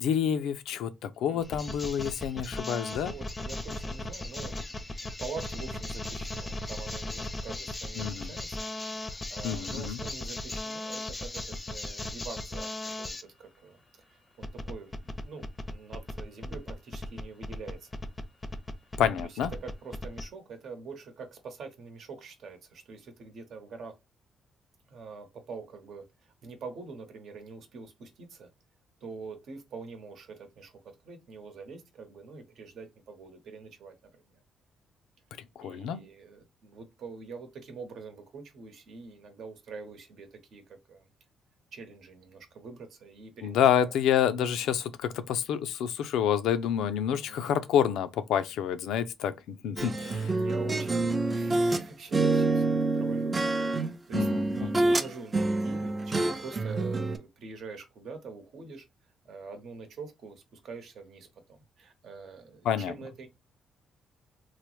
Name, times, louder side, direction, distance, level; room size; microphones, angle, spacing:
voice 1, 0.0-3.1 8.0-8.3 9.4-10.0 19.0-19.5 35.6-36.0 43.4-50.2 54.1-54.8 62.6-62.9, left 9 dB, 85° left, 0.4 m, -28 dB
voice 2, 1.2-1.6 3.0-8.7 8.9-12.7 13.0-13.8 14.1-17.9 19.2-23.9 24.9-28.5 29.0-34.0 34.3-34.4 35.6-41.1 41.7-43.9 47.1-47.4 49.8-58.9 59.2-63.3, right 4 dB, 65° right, 0.9 m, -45 dB
sound 1, 1.4-13.2 14.4-20.3, left 1 dB, 25° left, 0.5 m, -37 dB
sound 2, 49.8-51.8 52.1-55.1 55.3-57.2, right 2 dB, 25° right, 0.5 m, -27 dB
3.1 x 2.1 x 3.1 m
cardioid pair, 90°, 0 cm